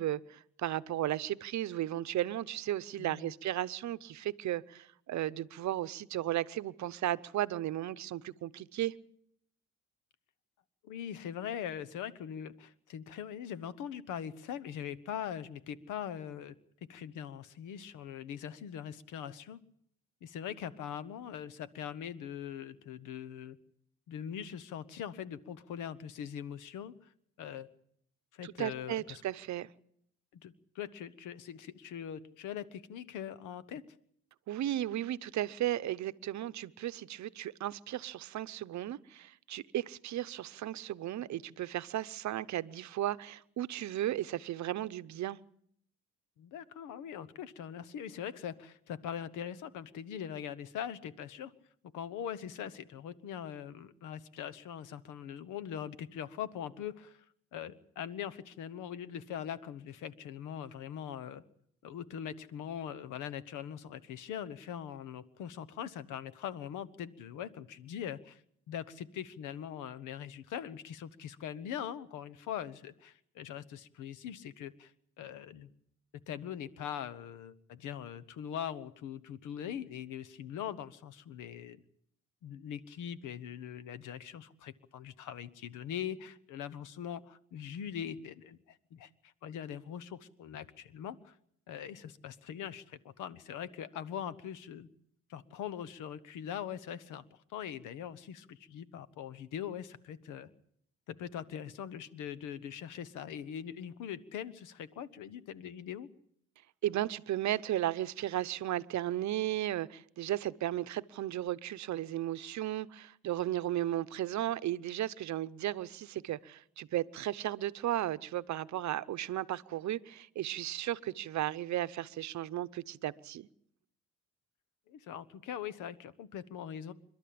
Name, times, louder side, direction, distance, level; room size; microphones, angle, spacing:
voice 1, 0.0-8.9 28.4-29.7 34.5-45.4 106.8-123.5, right 13 dB, 65° right, 0.8 m, -35 dB
voice 2, 3.0-3.3 10.8-16.6 16.9-19.6 20.2-23.6 24.1-26.9 27.4-27.7 28.3-29.2 30.3-33.8 46.4-51.5 51.9-57.2 57.5-61.4 61.8-68.4 68.7-74.9 75.2-75.7 76.3-81.8 82.4-91.4 91.7-94.9 95.3-97.2 97.5-100.5 101.1-106.1 124.9-126.9, left 9 dB, 90° left, 1.1 m, -42 dB
28.0 x 12.0 x 8.6 m
cardioid pair, 90°, 30 cm